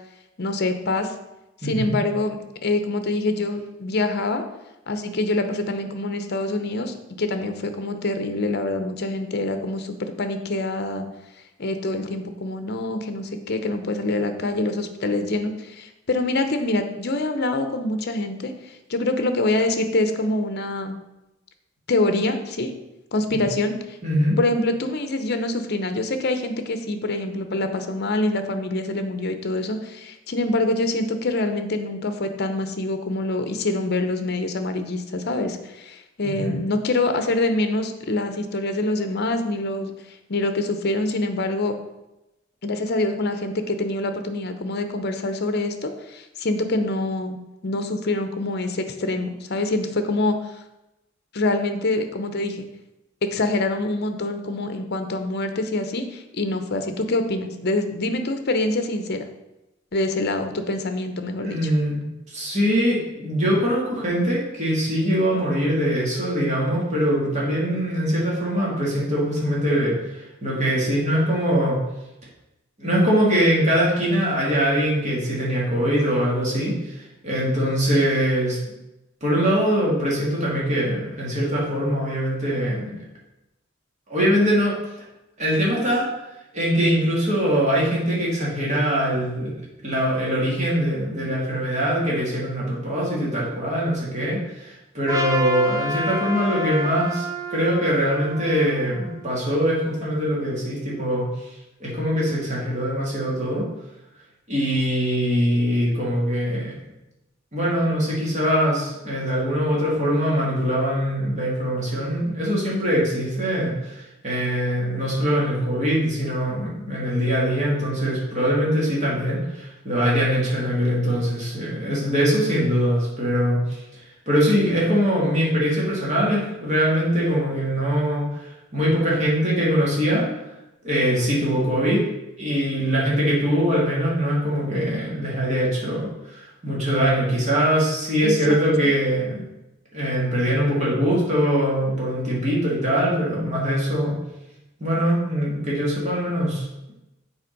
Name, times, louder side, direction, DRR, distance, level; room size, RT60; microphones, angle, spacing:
voice 1, 0.4-1.1 1.6-4.4 4.9-11.1 11.6-20.9 21.9-22.7 23.1-24.0 24.4-39.9 40.3-41.7 42.6-47.4 47.6-50.4 51.3-52.7 53.2-59.2 59.9-61.7 138.2-138.6 138.8-138.9, left 2 dB, 50° left, 7 dB, 0.7 m, -25 dB
voice 2, 1.6-1.9 23.3-23.4 24.0-24.4 36.2-36.5 61.4-71.8 72.8-78.6 79.2-83.0 84.1-84.7 85.4-86.1 86.5-89.5 89.8-97.2 97.5-101.3 101.8-103.7 104.5-106.7 107.5-124.0 124.3-130.3 130.8-132.0 132.4-139.4 139.9-144.1 144.8-146.9, equal, 35° right, -5 dB, 2.2 m, -22 dB
Trumpet, 95.1-99.4, right 1 dB, 15° right, 0.8 m, -29 dB
7.2 x 4.3 x 5.2 m, 0.95 s
head